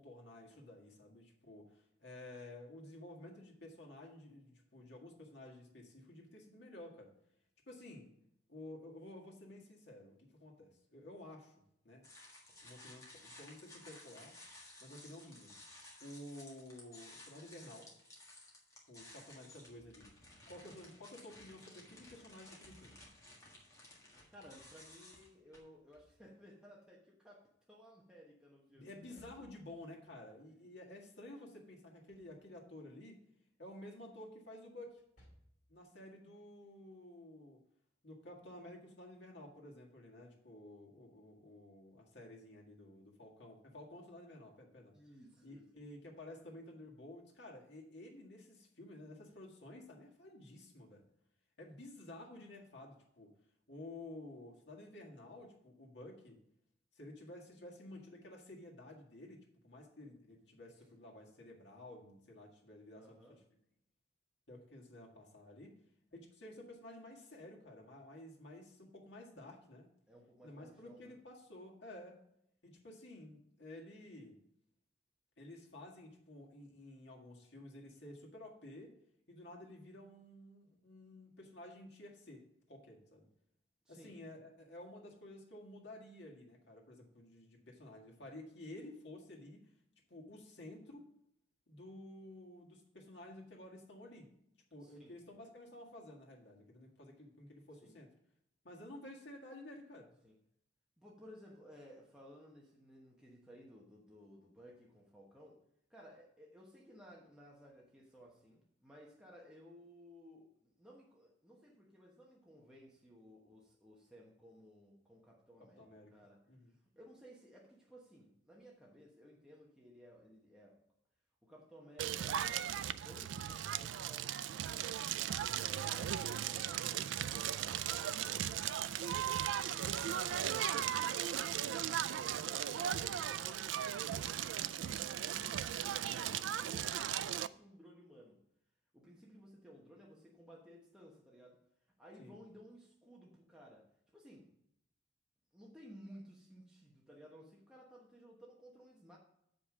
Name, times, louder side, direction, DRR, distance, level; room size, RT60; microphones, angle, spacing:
voice 1, 0.0-7.1 7.7-8.1 8.5-11.5 11.8-12.0 12.6-14.4 14.8-15.5 16.0-17.9 18.9-20.1 20.5-23.0 28.7-33.2 33.6-35.0 35.7-37.6 38.0-45.0 45.4-51.0 51.6-53.3 53.7-56.4 56.9-63.1 64.5-65.7 66.1-69.9 70.4-72.2 72.6-74.4 75.4-78.9 79.3-83.3 83.9-89.6 90.1-91.1 91.7-94.3 94.7-98.1 98.6-100.2 115.6-116.1 116.5-116.7 131.8-132.1 142.2-142.4, left 1 dB, 70° left, -1 dB, 1.9 m, -52 dB
Content warning, 12.0-25.6, left 2 dB, 15° left, 1.6 m, -57 dB
Slam / Thump thud, 19.5-20.4 22.4-23.3 25.6-26.6 28.9-29.7 31.8-32.4 32.8-32.9 34.9-35.7, equal, 40° left, 2.7 m, -67 dB
voice 2, 24.3-29.2 44.9-45.7 63.0-63.4 70.1-71.2 83.8-84.2 94.8-95.1 97.8-98.0 100.2-100.4 101.0-105.6 105.9-116.4 116.9-120.8 121.4-125.1 125.7-131.2 131.8-134.2 134.6-138.4 138.9-141.6 142.0-144.5 145.5-149.2, equal, 5° right, -4 dB, 1.1 m, -58 dB
Crackle, 122.0-137.5, right 10 dB, 80° right, 0.3 m, -37 dB
6.9 x 5.3 x 6.2 m, 0.75 s
head